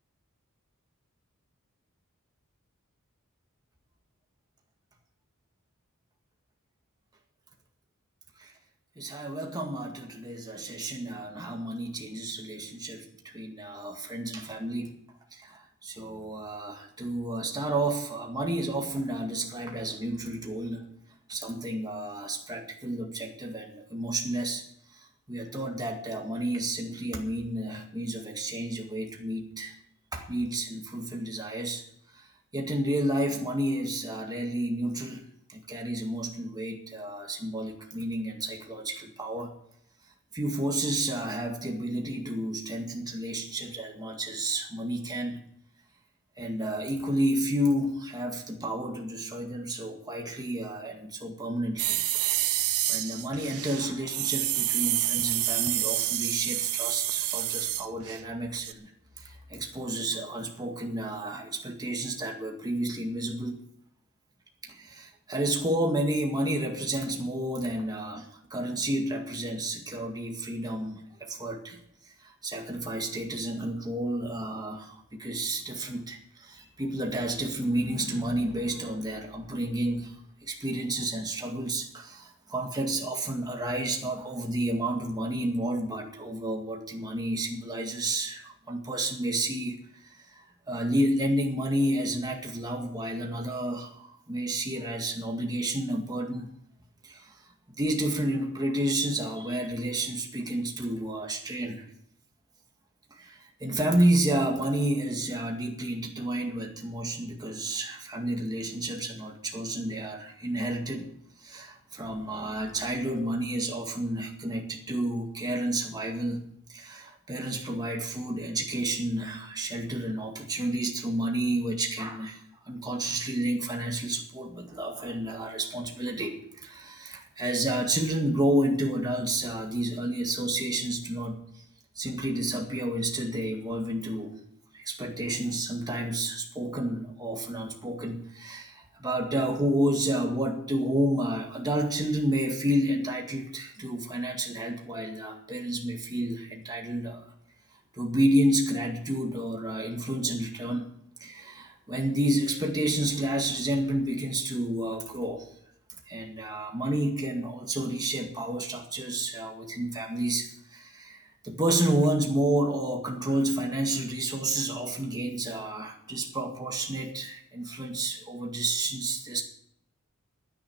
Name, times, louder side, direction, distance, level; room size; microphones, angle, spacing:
voice 1, 9.0-14.9 15.3-20.9 21.3-24.6 25.3-29.8 30.1-31.8 32.2-32.3 32.5-35.2 35.5-39.6 40.3-45.4 46.4-52.1 52.4-52.5 52.9-58.9 59.2-63.6 64.6-71.8 72.2-80.1 80.4-89.8 90.3-96.5 97.0-97.3 97.8-101.9 103.2-111.1 111.4-116.4 116.7-131.4 132.0-134.4 134.7-147.2 147.9-150.9 151.2-155.5 156.1-169.4, right 1 dB, 20° right, 2.0 m, -30 dB
sound 1, 51.8-58.2 58.5-58.7, right 15 dB, 80° right, 0.7 m, -28 dB
10.0 x 9.9 x 9.9 m
head